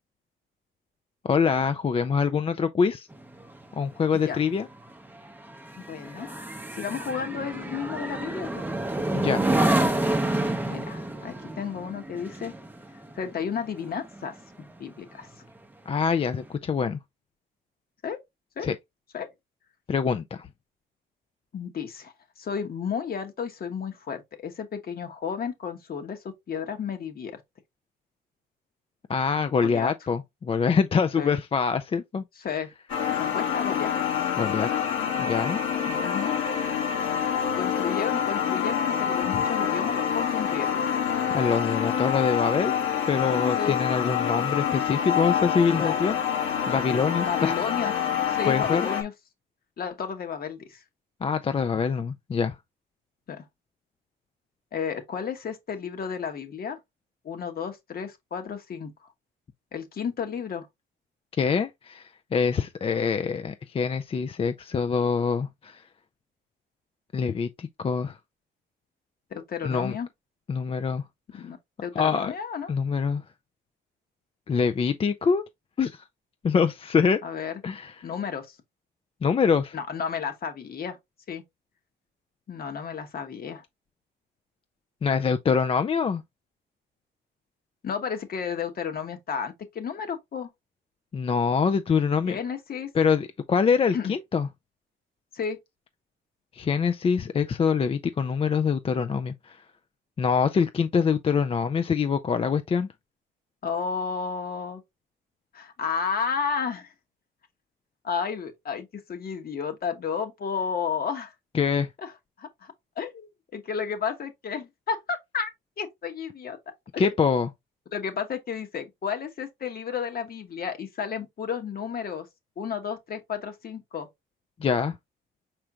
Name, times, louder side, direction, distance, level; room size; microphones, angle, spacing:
voice 1, 1.2-3.1 3.8-4.7 9.1-9.4 15.9-17.0 18.6-18.8 19.9-20.5 29.1-32.2 34.4-34.7 35.2-35.6 41.3-42.7 43.1-46.2 46.7-47.7 48.5-48.9 51.2-52.5 61.4-65.8 67.1-68.2 69.6-70.0 70.5-71.0 71.3-71.5 72.0-72.3 72.7-73.2 74.5-75.4 75.8-76.0 76.4-77.2 77.6-77.9 79.2-79.7 85.0-86.2 91.1-92.4 92.9-94.5 96.5-99.6 100.2-102.9 111.5-111.9 117.0-117.5 124.6-124.9, left 6 dB, 30° left, 0.4 m, -25 dB
sound 1, 3.1-14.8 15.2-15.5, right 1 dB, 10° right, 0.7 m, -29 dB
voice 2, 5.8-8.6 10.6-12.5 13.1-15.3 18.0-18.2 18.6-18.7 19.1-19.3 21.5-26.2 26.5-27.4 29.6-29.9 31.2-31.3 32.4-32.7 33.2-33.9 34.2-34.3 35.8-36.4 37.5-40.9 43.6-43.8 45.7-46.3 47.3-47.9 48.3-49.1 49.8-50.8 53.3-53.4 54.7-56.8 57.2-58.9 59.7-60.7 69.3-70.1 71.3-72.7 77.2-77.6 78.0-78.6 79.7-81.0 81.3-81.4 82.5-83.6 87.8-90.5 92.3-92.9 93.9-94.1 95.3-95.6 103.6-104.8 105.5-106.9 108.0-111.3 112.0-112.1 112.4-115.5 115.8-116.6 116.9-117.1 117.9-122.3 122.6-124.1, left 6 dB, 50° left, 1.1 m, -32 dB
sound 2, 32.9-49.0, left 8 dB, 75° left, 1.4 m, -27 dB
4.9 x 4.4 x 2.3 m
cardioid pair, 90°, 20 cm